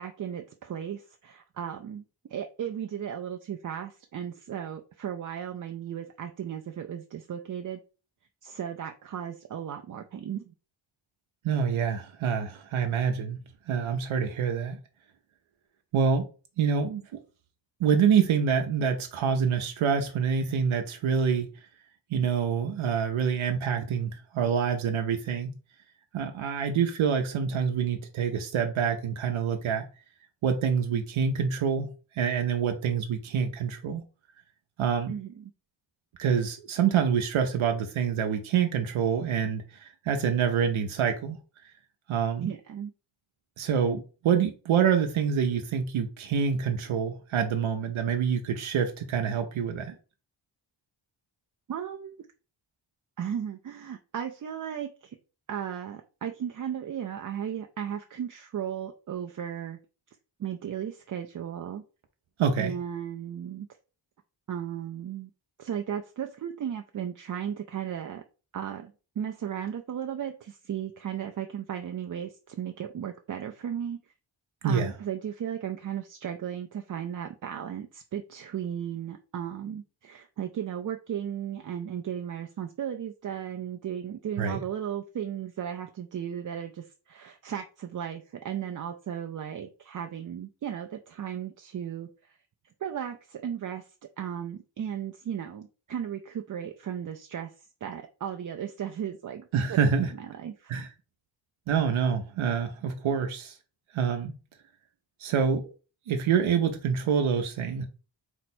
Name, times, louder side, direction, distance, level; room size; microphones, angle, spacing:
voice 1, 0.0-2.0 2.3-7.8 8.4-10.5 35.1-35.5 42.4-42.9 51.7-52.1 53.2-55.2 55.5-59.8 60.4-61.8 62.6-63.7 64.5-65.3 65.6-68.2 68.5-74.1 74.6-92.4 92.8-100.7, right 9 dB, 45° right, 0.4 m, -35 dB
voice 2, 11.4-13.4 13.7-14.8 15.9-16.3 16.6-17.0 17.8-21.5 22.1-25.6 26.1-29.8 30.4-34.0 34.8-35.1 36.2-41.4 42.1-42.5 43.6-50.0 62.4-62.7 74.6-74.9 84.4-84.6 99.5-100.1 100.7-100.9 101.7-103.6 103.9-104.4 105.2-105.7 106.1-107.9, right 7 dB, 80° right, 0.7 m, -26 dB
4.3 x 2.0 x 4.2 m
wide cardioid pair, 85°, 47 cm